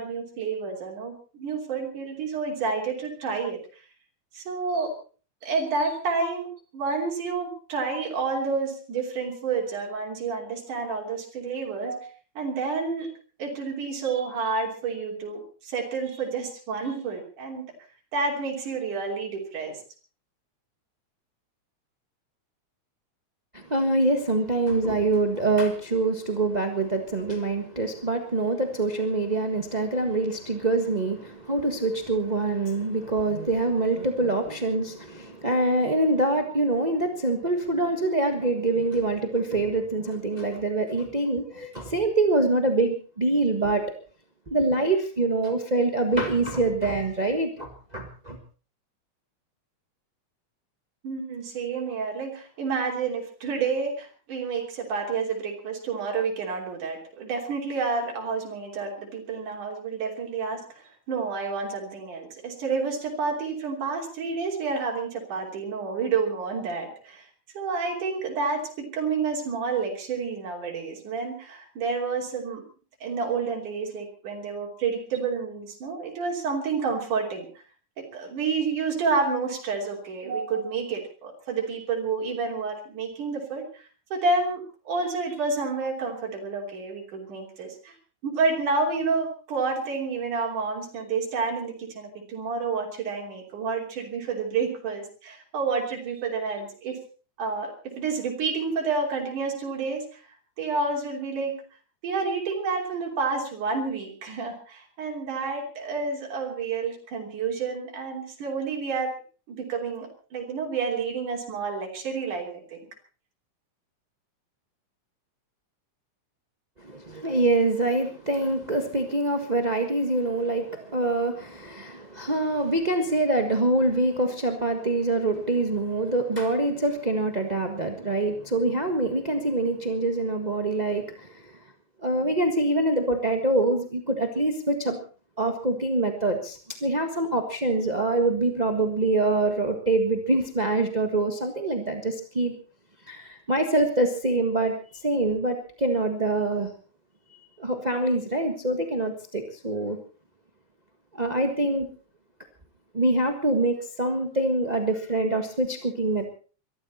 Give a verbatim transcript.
new flavors or no new food, you'll be so excited to try it. So at that time, once you try all those different foods or once you understand all those flavors, and then it will be so hard for you to settle for just one food, and that makes you really depressed. Uh, yes, sometimes I would uh, choose to go back with that simple mind test, but know that social media and Instagram Reels triggers me how to switch to one because they have multiple options. And in that, you know, in that simple food also, they are gi- giving the multiple favorites and something like that. We're eating. Same thing was not a big deal, but the life, you know, felt a bit easier then, right? Hmm, same here. Like, imagine if today we make chapati as a breakfast, tomorrow we cannot do that. Definitely, our housemates or the people in our house will definitely ask, no, I want something else. Yesterday was chapati. From past three days, we are having chapati. No, we don't want that. So I think that's becoming a small luxury nowadays. When there was some in the olden days, like when they were predictable meals, no, it was something comforting. Like uh, we used to have no stress. Okay, we could make it for for the people who even were making the food. For them also, it was somewhere comfortable. Okay, we could make this. But now, you know, poor thing, even our moms, you know, they stand in the kitchen. Okay, tomorrow what should I make? What should be for the breakfast? Or what should be for the lunch? If uh, if it is repeating for the continuous two days, the house will be like, we are eating that from the past one week. And that is a real confusion. And slowly we are becoming, like, you know, we are leading a small luxury life, I think. Yes, I think uh, speaking of varieties, you know, like uh, uh, we can say that the whole week of chapatis or rotis, no, the body itself cannot adapt that, right? So we have ma- we can see many changes in our body, like uh, we can see even in the potatoes, you could at least switch up of cooking methods. We have some options. Uh, it would be probably uh, rotate between smashed or roast, something like that. Just keep myself the same, but same, but cannot the ho- families, right? So they cannot stick. So uh, I think we have to make something uh, different or switch cooking method.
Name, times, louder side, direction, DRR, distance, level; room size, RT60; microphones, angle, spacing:
voice 1, 0.0-3.6 4.3-4.9 5.4-6.5 6.7-12.0 12.4-13.1 13.4-17.7 18.1-19.8 51.0-60.6 61.1-67.3 67.5-72.6 73.0-77.5 78.0-87.9 88.2-97.0 97.4-100.2 100.6-101.6 102.0-109.1 109.5-112.8, right 4 dB, 85° right, 0 dB, 4.8 m, -29 dB
voice 2, 23.5-43.8 44.5-48.4 116.8-131.5 132.0-135.0 135.4-142.5 143.1-146.7 147.6-150.0 151.1-151.9 152.9-156.3, right 2 dB, 30° right, 5 dB, 0.8 m, -25 dB
23.0 x 13.5 x 4.3 m, 0.39 s
omnidirectional pair, 3.5 m